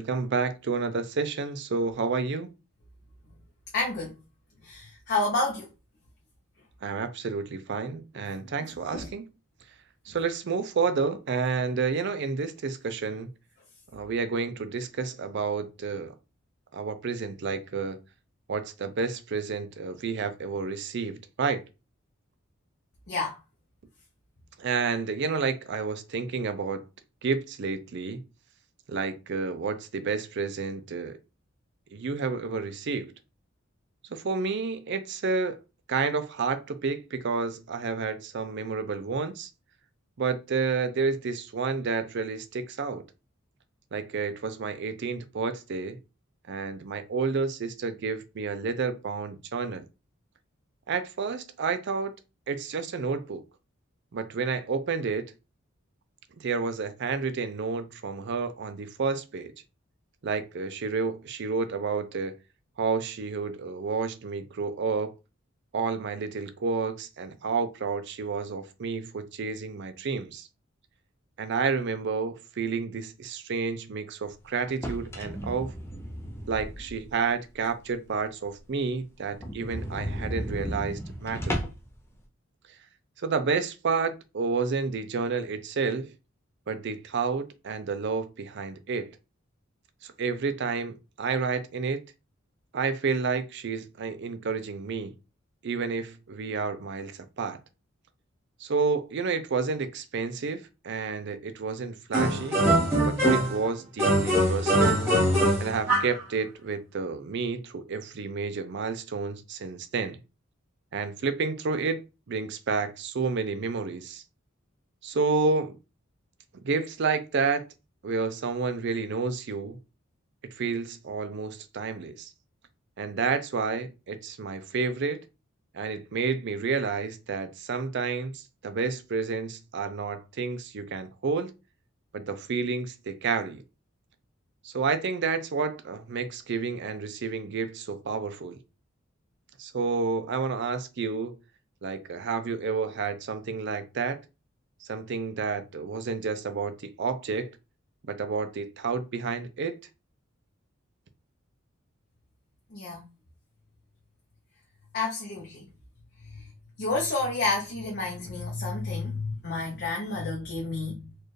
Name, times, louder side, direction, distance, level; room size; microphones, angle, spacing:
voice 1, 0.0-2.5 6.8-9.3 10.1-13.3 13.9-16.1 16.7-18.0 18.5-21.6 24.6-26.8 27.2-28.2 28.9-31.2 31.9-33.1 34.1-35.6 35.9-39.5 40.2-43.0 43.9-46.0 46.5-49.8 50.9-52.1 52.5-53.4 54.1-55.3 56.4-59.5 60.2-62.4 62.8-65.1 65.7-70.5 71.4-75.7 76.5-81.6 83.2-86.1 86.7-89.1 90.2-92.0 92.7-95.1 95.6-97.6 98.6-102.6 103.0-104.9 105.6-110.2 110.9-114.2 115.0-115.8 116.6-117.6 118.0-119.8 120.6-122.3 123.0-125.2 125.7-131.5 132.1-133.6 134.6-138.6 139.6-141.3 141.8-144.2 144.9-147.5 148.1-149.8, right 4 dB, 60° right, 0.5 m, -30 dB
voice 2, 3.7-4.1 4.6-5.7 8.9-9.1 23.1-23.4 152.7-153.0 154.9-155.7 156.8-161.1, left 3 dB, 55° left, 0.8 m, -30 dB
sound 1, 74.7-77.2 77.7-77.8 78.2-78.3 78.5-78.6 78.9-79.0 79.3-81.9, equal, 15° left, 0.6 m, -34 dB
sound 2, 102.1-103.6 104.0-106.2, right 1 dB, 10° right, 1.6 m, -23 dB
4.3 x 2.5 x 3.2 m
head